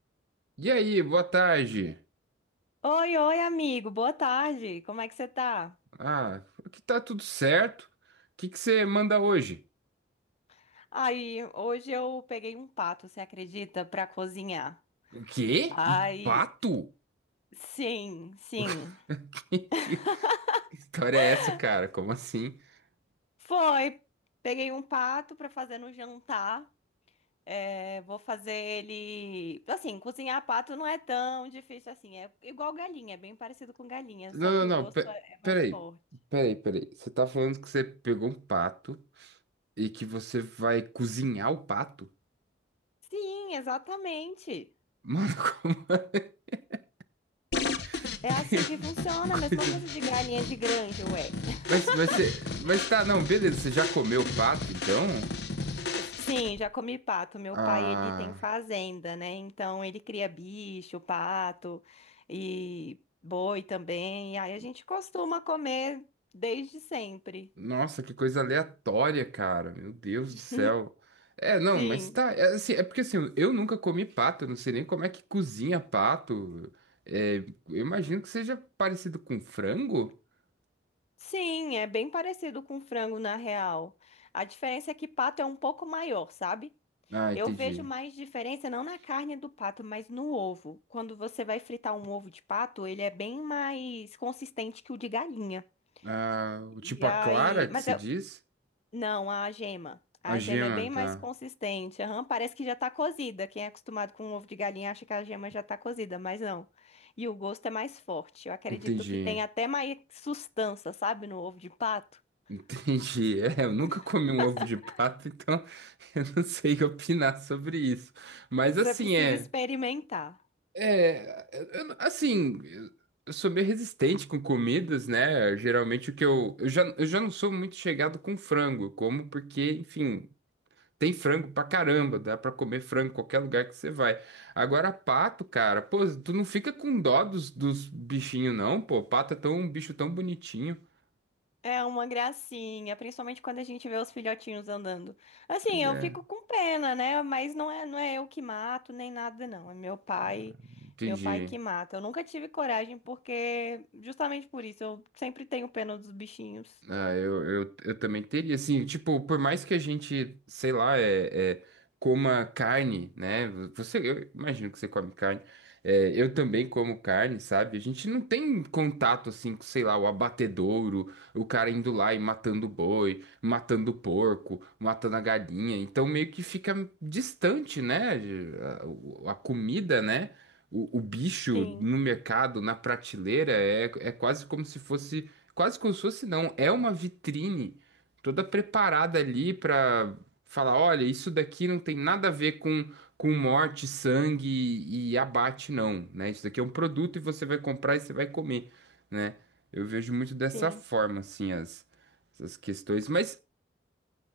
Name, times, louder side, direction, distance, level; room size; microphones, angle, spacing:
voice 1, 0.6-2.0 6.0-6.4 6.9-7.7 8.4-9.6 15.1-16.0 16.3-16.9 18.6-18.8 19.1-20.0 20.9-22.6 34.3-35.1 35.4-35.8 36.3-39.0 39.8-42.1 45.0-46.3 46.7-46.8 47.8-48.1 48.3-48.7 49.3-49.8 51.7-52.3 52.6-55.3 57.5-58.4 67.6-70.9 71.4-76.7 77.1-80.1 87.1-87.8 96.0-98.2 100.3-101.2 108.7-109.4 112.5-119.5 120.7-122.9 123.3-130.3 131.0-140.8 145.8-146.1 151.0-151.5 156.9-161.6 162.0-165.6 165.8-180.3 180.7-185.3 185.6-187.8 188.2-190.2 190.5-198.6 199.1-199.3 199.7-201.8 202.4-203.4, right 3 dB, 65° right, 1.0 m, -28 dB
voice 2, 2.8-5.7 10.7-14.8 15.7-16.4 17.5-19.0 19.7-20.7 21.1-21.6 23.4-24.0 24.4-26.7 27.5-35.9 43.1-44.7 48.2-52.2 56.1-63.0 63.2-66.0 66.3-67.5 70.3-70.7 71.7-72.1 81.2-86.7 87.3-95.6 96.8-98.0 98.9-100.0 100.2-108.9 109.2-112.1 113.8-114.0 114.4-114.9 118.8-120.4 141.6-150.5 151.0-156.7 181.5-181.9 200.5-200.8, left 4 dB, 35° left, 0.5 m, -33 dB
sound 1, 47.5-56.7, left 4 dB, 65° left, 1.1 m, -34 dB
16.0 x 6.5 x 3.9 m
head